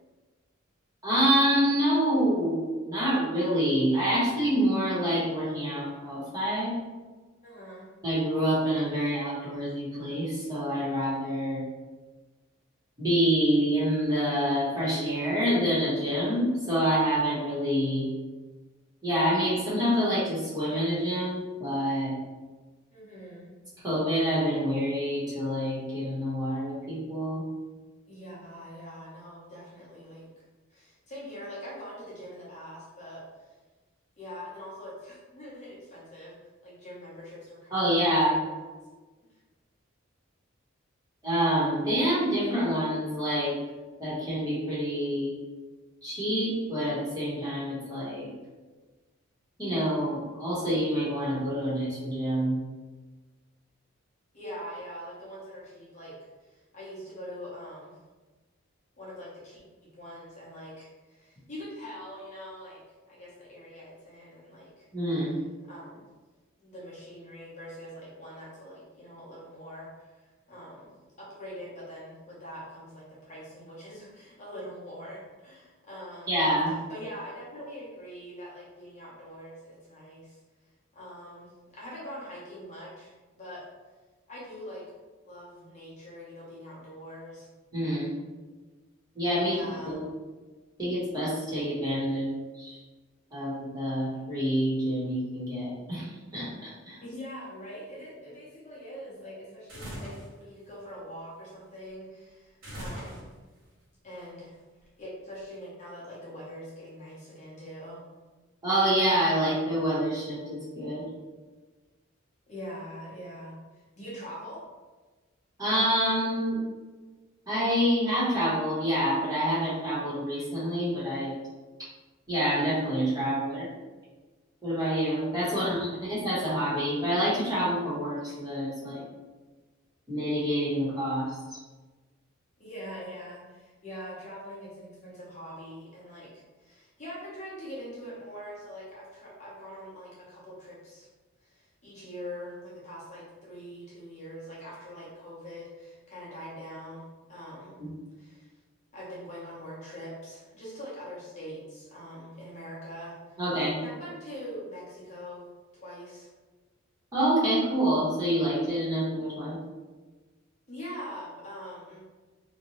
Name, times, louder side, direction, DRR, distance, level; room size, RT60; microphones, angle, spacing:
voice 1, 1.0-6.7 8.0-11.6 13.0-18.1 19.0-22.1 23.8-27.4 37.7-38.4 41.2-43.5 44.0-45.3 46.0-48.3 49.6-52.5 64.9-65.4 76.3-76.7 87.7-88.1 89.1-89.6 89.8-90.0 90.8-92.8 93.3-97.0 108.6-111.0 115.6-116.6 117.5-121.4 122.3-123.7 124.6-129.0 130.1-131.4 147.8-147.9 153.4-153.8 157.1-159.6, equal, 20° right, -9 dB, 1.0 m, -27 dB
voice 2, 7.4-7.9 22.9-23.5 28.1-30.2 30.7-33.5 34.2-36.4 36.6-38.2 54.3-56.1 56.5-58.0 59.0-62.8 63.1-64.8 65.7-66.0 66.6-70.9 71.2-76.4 76.9-80.4 80.9-83.7 84.3-84.8 85.2-87.5 89.4-90.0 97.0-103.3 104.0-104.5 105.0-108.0 112.5-114.6 125.4-126.0 132.6-136.3 136.6-141.1 141.4-147.7 148.2-148.5 148.9-153.4 153.8-155.4 155.8-156.3 160.7-162.0, equal, 35° left, -7 dB, 0.8 m, -43 dB
sound 1, 99.7-100.3 102.6-103.6, equal, 65° right, 1.0 m, -39 dB
2.7 x 2.2 x 3.0 m, 1.3 s
head